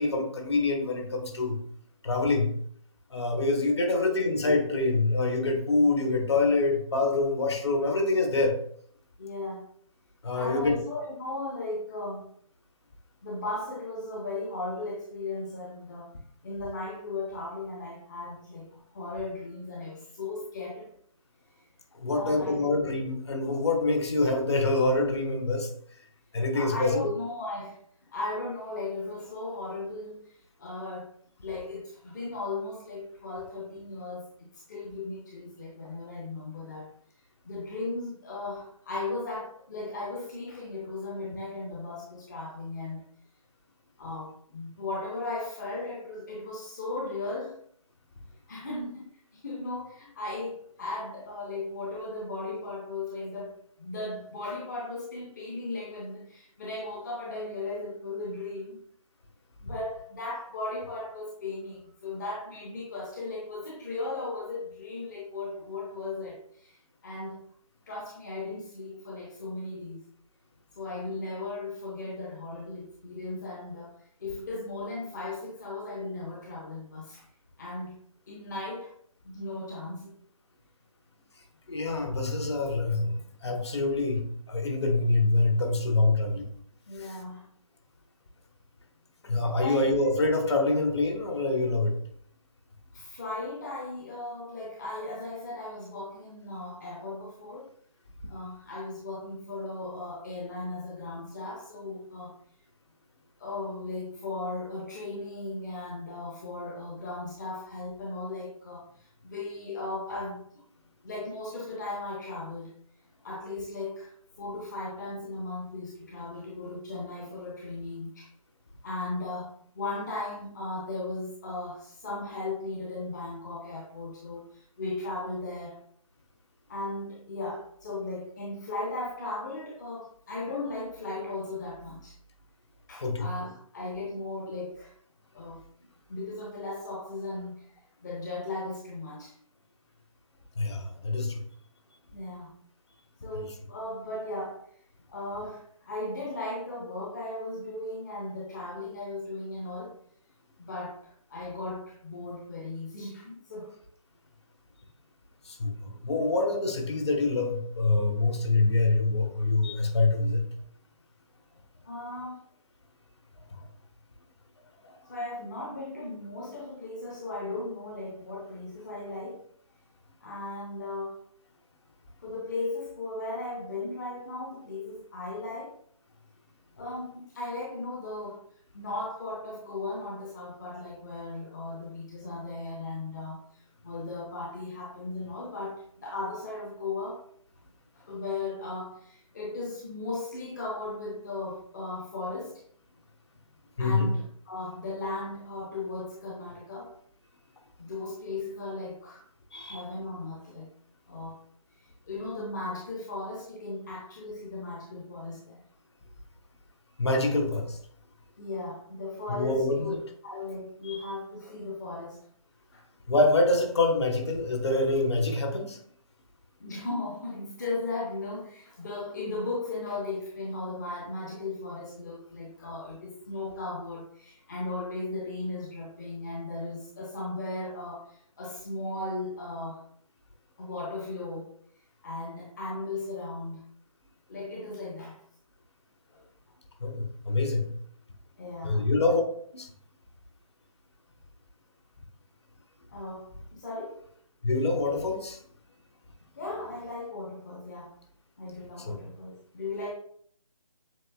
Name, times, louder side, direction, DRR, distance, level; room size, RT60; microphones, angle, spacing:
voice 1, 0.0-1.6 2.0-2.6 3.1-8.6 10.2-10.8 21.9-25.7 26.3-27.1 81.7-86.5 87.0-87.2 89.2-91.9 133.0-133.3 140.6-141.4 143.4-143.5 155.4-160.5 163.5-163.6 164.8-165.0 193.8-194.1 199.5-199.8 207.0-207.8 209.3-210.0 210.9-211.0 213.1-215.8 236.8-237.7 238.6-239.2 239.5-239.7 244.4-245.4 248.9-249.0, left 3 dB, 50° left, 3 dB, 1.0 m, -26 dB
voice 2, 3.6-4.3 9.2-9.7 10.3-12.3 13.2-16.2 16.4-20.9 21.5-21.6 22.1-22.7 26.5-31.1 31.4-36.9 37.4-43.0 44.0-47.6 48.5-58.8 59.6-66.8 67.0-67.4 67.9-70.0 70.8-77.3 77.6-78.0 78.3-78.9 79.2-80.1 86.9-87.5 89.6-89.8 92.9-97.7 98.3-102.4 103.4-110.6 111.0-112.7 113.2-118.3 118.8-125.8 126.7-132.1 132.9-134.9 135.3-135.6 136.1-137.7 138.0-139.3 142.1-142.5 143.2-144.6 145.1-150.0 150.6-153.7 161.8-162.4 165.1-169.5 170.2-171.2 172.2-175.8 176.8-178.5 178.7-187.2 187.9-192.6 193.8-196.9 197.8-199.2 199.5-200.7 201.1-201.4 202.1-205.7 208.4-210.0 210.2-212.2 212.7-212.8 216.6-229.8 230.6-231.5 232.0-233.6 234.3-235.2 236.1-236.2 238.3-238.9 242.9-244.0 246.4-248.0 248.4-249.9, left 2 dB, 30° left, -2 dB, 0.7 m, -36 dB
7.4 x 3.0 x 2.3 m, 0.63 s
figure-of-eight pair, 150°, 18 cm